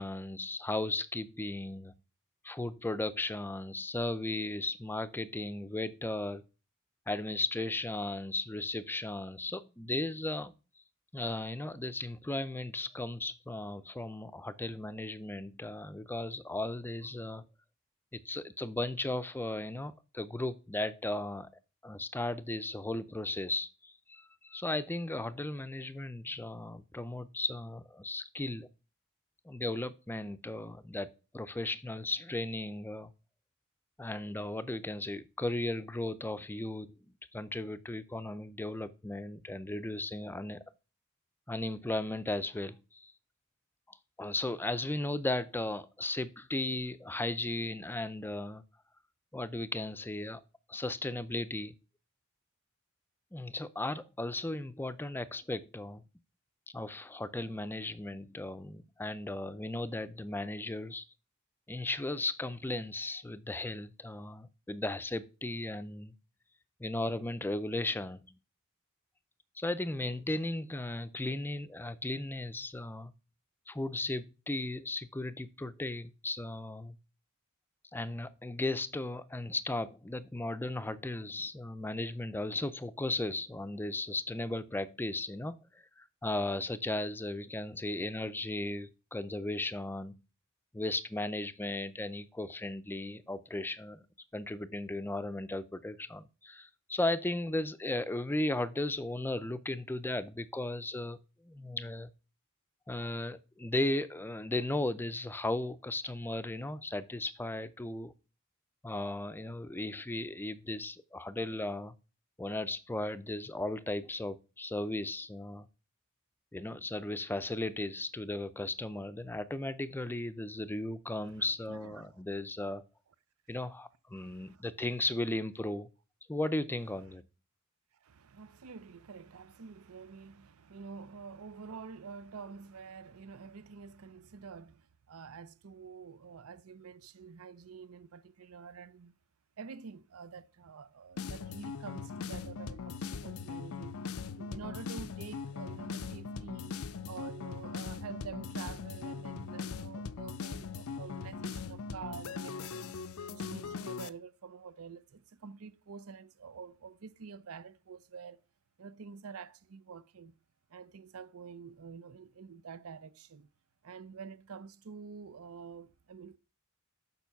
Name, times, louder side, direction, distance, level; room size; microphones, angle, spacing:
voice 1, 0.0-1.9 2.4-6.4 7.1-10.5 11.1-17.5 18.1-21.5 21.8-28.7 29.4-33.1 34.0-36.9 37.3-40.6 41.5-43.1 43.9-48.6 49.3-50.4 50.7-51.8 53.3-56.0 56.7-61.0 61.7-66.1 66.8-68.3 69.6-73.1 73.7-77.0 77.9-90.2 90.7-94.0 94.3-102.1 102.9-108.1 108.8-111.9 112.4-115.7 116.5-122.8 123.5-125.9 126.3-127.2, left 2 dB, 10° left, 0.4 m, -36 dB
voice 2, 121.2-122.1 124.2-124.6 128.0-139.1 139.6-144.0 144.4-146.8 147.1-153.0 153.3-158.4 158.8-160.3 160.7-163.5 163.8-166.4, right 5 dB, 85° right, 0.6 m, -47 dB
sound 1, 141.2-154.1, left 5 dB, 75° left, 0.5 m, -40 dB
6.9 x 5.4 x 5.8 m
head